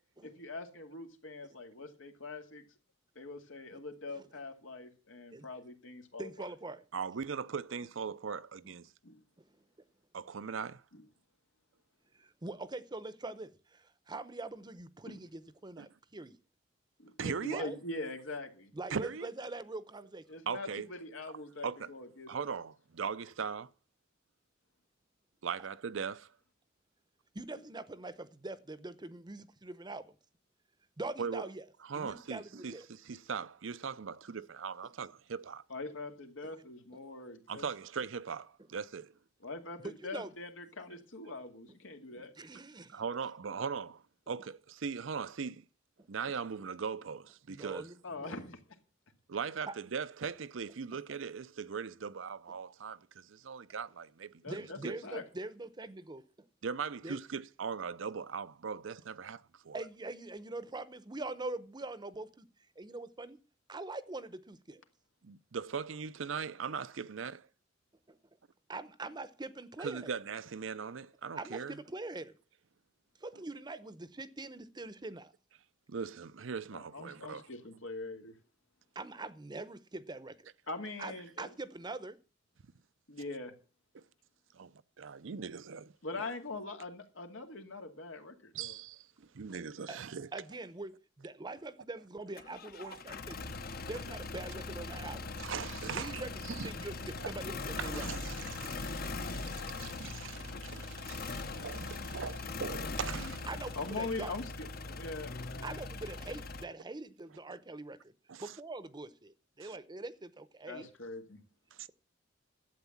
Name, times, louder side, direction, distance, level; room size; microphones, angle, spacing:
voice 1, 0.2-2.6 3.2-6.5 9.0-9.2 10.9-11.0 15.1-15.2 17.0-18.7 20.3-22.3 35.7-37.7 39.4-42.3 48.0-48.6 54.4-55.2 76.7-78.4 80.7-81.5 83.1-83.5 86.0-88.8 103.2-103.3 103.7-105.8 110.7-111.4, left 2 dB, 90° left, 2.2 m, -43 dB
voice 2, 6.2-6.8 12.1-16.4 17.5-17.8 18.7-20.2 27.3-30.1 31.0-31.6 31.9-32.8 39.8-40.3 42.4-43.0 47.5-48.3 49.7-49.8 54.5-56.2 57.0-57.2 59.7-62.5 62.8-63.4 63.7-64.8 68.1-68.2 68.7-70.1 71.3-72.3 73.2-75.3 78.9-80.4 81.0-81.1 81.4-82.2 89.9-90.0 90.3-90.9 91.2-93.4 93.7-95.3 95.9-98.1 103.5-104.3 105.6-108.1 108.4-110.9, right 2 dB, 20° right, 0.8 m, -43 dB
voice 3, 6.9-8.9 10.1-10.8 15.8-15.9 17.2-17.6 18.9-19.3 20.5-20.9 21.6-21.9 22.3-23.7 25.4-26.3 31.2-31.5 31.8-35.6 37.5-39.1 42.9-45.6 46.1-47.9 49.3-54.3 54.8-54.9 56.6-59.8 65.2-67.5 69.8-71.8 75.9-77.5 83.9-84.0 84.5-85.9 88.5-90.3 92.8-93.0 95.4-96.7 97.2-97.3 97.8-103.5 108.3-108.5 109.6-109.8 111.7-111.9, right 6 dB, 75° right, 0.6 m, -40 dB
sound 1, 92.4-106.7, left 3 dB, 50° left, 1.0 m, -41 dB
12.0 x 8.2 x 7.3 m
head